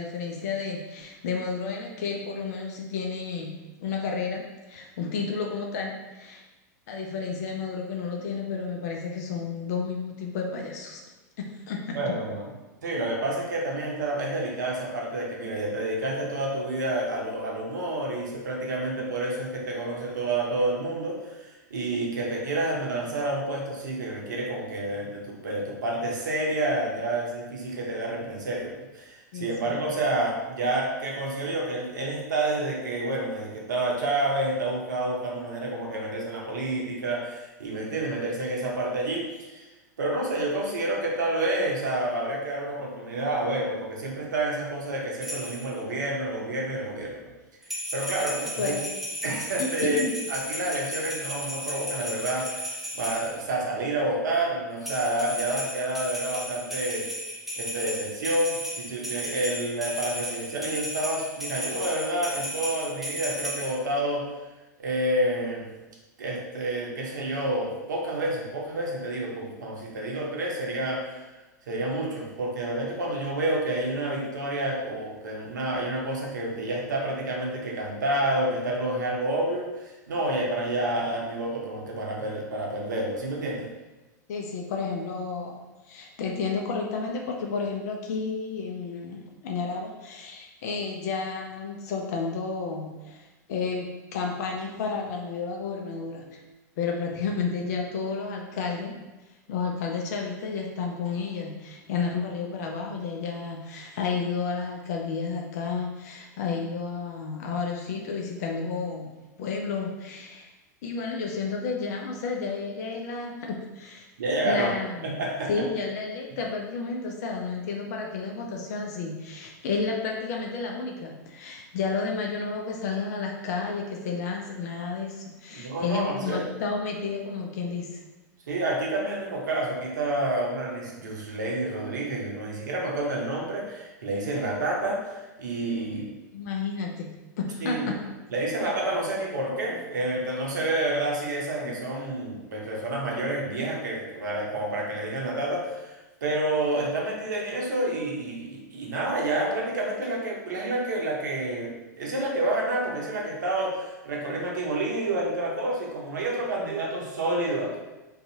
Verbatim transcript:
A diferencia de, de Maduena, que por lo menos sí tiene una carrera, un título como tal, a diferencia de Maduro que no lo tiene, pero me parece que son dos mismos tipos de payasos. Bueno, sí, lo que pasa es que también está, es delicada esa parte de que, mira, ya te dedicaste toda tu vida al, al humor y si prácticamente por eso es que te conoce todo, todo el mundo y que te quieras lanzar a un puesto así que requiere como que de, de tu, de tu parte seria, ya es difícil que te agarren en serio. Sin embargo, o Exacto. sea, ya que considero yo que él, él está desde que, bueno, desde que estaba Chávez, está buscando, buscando manera como que meterse en la política y meter, meterse en esa parte allí. Pero no sé, yo considero que tal vez, o sea, habría que dar una oportunidad a ver, porque siempre está esa cosa de que siempre es lo mismo el gobierno, el gobierno y el gobierno. Pero claro, Pues, este, aquí las elecciones no, no provocan de verdad para, o sea, salir a votar, ¿no? O sea, ya queda de verdad bastante este, decepción. Si tú- si el- la- para las presidenciales yo estaba, mira, yo de verdad en toda mi vida creo que he votado, eh, este, qué sé yo, pocas veces, pocas veces te digo, porque cuando si te digo tres sería, sería mucho, porque la verdad es que cuando yo veo que hay una victoria o que una, hay una cosa que, que ya está prácticamente que cantado, que está algo, es algo obvio, no voy a ir para allá a dar mi voto como que para, per- para perderlo, ¿sí me entiendes? sí, sí, por ejemplo, te entiendo correctamente porque, por ejemplo, aquí en, en Aragua, eh, ya soltando eh, campañas para la nueva gobernadora, pero prácticamente ya todos los alcaldes, los alcaldes chavistas ya están con ella, y andan para arriba y para abajo, ya ella ha ido a las alcaldías de acá, ha ido a, a varios sitios visitando pueblos, y bueno, yo siento que ya, o sea, ya ella es la, Ya ya ganó. la, sí, ya es la electa prácticamente, o sea, no entiendo para qué no hay votación así. Es la, prácticamente la única. Ya los demás yo no veo que salgan a las calles, que se lancen, nada de eso. No, Ella no, como no ha sí. estado metida como quien dice. Sí, aquí también es el mismo caso. Aquí está una Yusley Rodríguez, que no ni siquiera me toca el nombre, le dicen la tata y Imagínate. sí, le dicen la tata, no sé ni por qué. Eh, no sé de verdad si esas que son pues, personas mayores, viejas, que, para- como para que le digan la tata, pero está metida en eso y, y- y nada, ya prácticamente la que, es la que, la que, esa es la que va a ganar, porque esa es la que está recorriendo aquí Bolívar y otra cosa, y como no hay otro candidato sólido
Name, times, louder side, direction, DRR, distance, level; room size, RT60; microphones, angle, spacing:
voice 1, 0.0-4.4 4.7-6.4 6.9-11.0 11.4-12.1 29.3-29.5 48.6-48.9 49.6-50.2 84.3-85.6 85.9-96.4 96.8-99.0 99.5-110.5 110.8-114.1 114.4-115.2 115.5-128.0 136.3-138.0 141.6-141.8, left 4 dB, 60° left, 1 dB, 0.4 m, -31 dB
voice 2, 11.9-12.4 12.8-39.7 40.0-47.2 47.9-48.8 49.2-50.0 50.3-57.1 57.6-64.3 64.8-65.7 66.2-71.2 71.7-83.7 114.2-114.7 115.0-115.6 125.5-126.4 128.5-136.1 137.6-137.9 138.3-157.8, right 1 dB, 75° right, -1 dB, 0.7 m, -29 dB
sound 1, 45.2-45.7 47.6-53.5 54.8-63.8, equal, ahead, 0.7 m, -34 dB
2.5 x 2.3 x 2.7 m, 1.1 s
hypercardioid pair, 95°, 10 cm